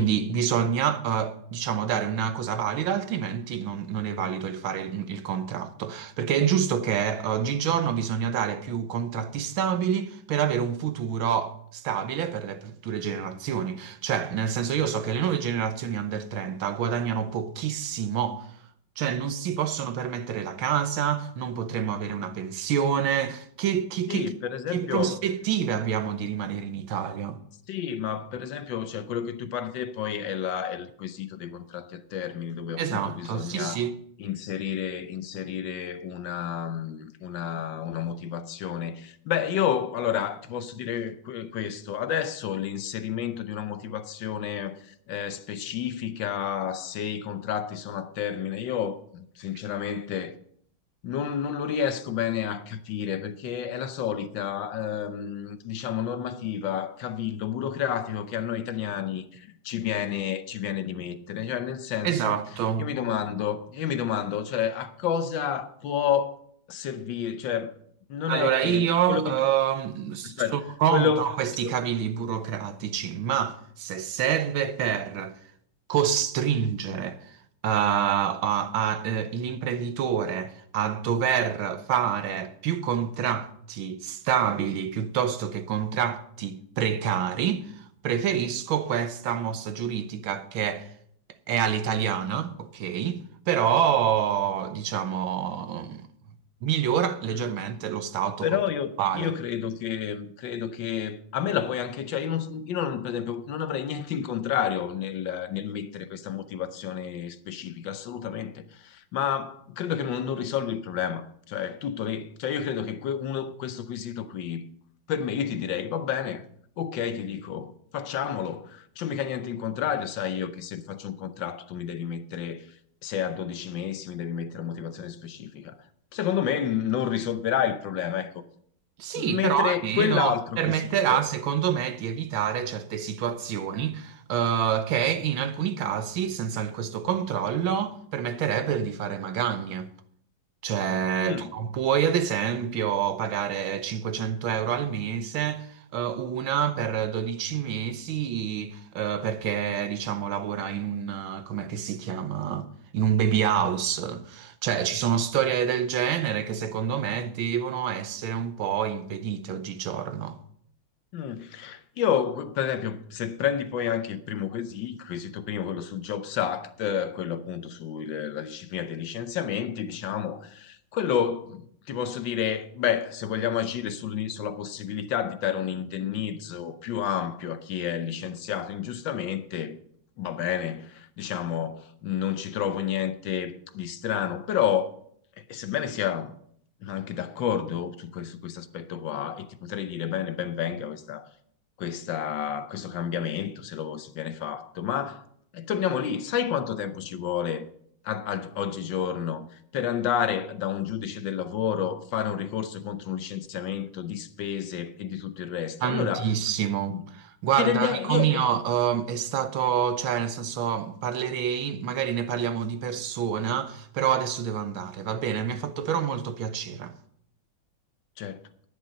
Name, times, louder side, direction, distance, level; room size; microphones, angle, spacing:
voice 1, 0.0-18.5 19.0-24.3 24.7-27.4 32.8-34.0 62.0-62.9 68.3-75.3 75.9-77.4 77.6-90.9 91.5-93.2 93.5-96.1 96.6-98.6 99.0-99.3 129.0-139.9 140.6-152.7 152.9-160.4 205.8-216.9, right 9 dB, 90° right, 1.7 m, -27 dB
voice 2, 24.1-25.2 27.7-33.8 34.2-50.4 51.0-62.4 62.8-66.3 66.7-67.7 68.1-69.4 70.2-70.6 70.9-71.3 71.6-71.7 97.4-97.5 98.4-114.7 115.1-116.4 116.8-122.7 123.0-125.8 126.1-128.4 129.1-130.8 131.1-131.2 141.2-141.5 161.1-179.8 180.2-184.9 185.4-186.4 186.8-191.3 191.8-195.2 195.5-197.7 198.0-199.5 199.7-206.3 206.9-207.0 207.6-208.4 218.2-218.4, left 9 dB, 75° left, 1.5 m, -30 dB
10.5 x 10.0 x 5.3 m
omnidirectional pair, 2.1 m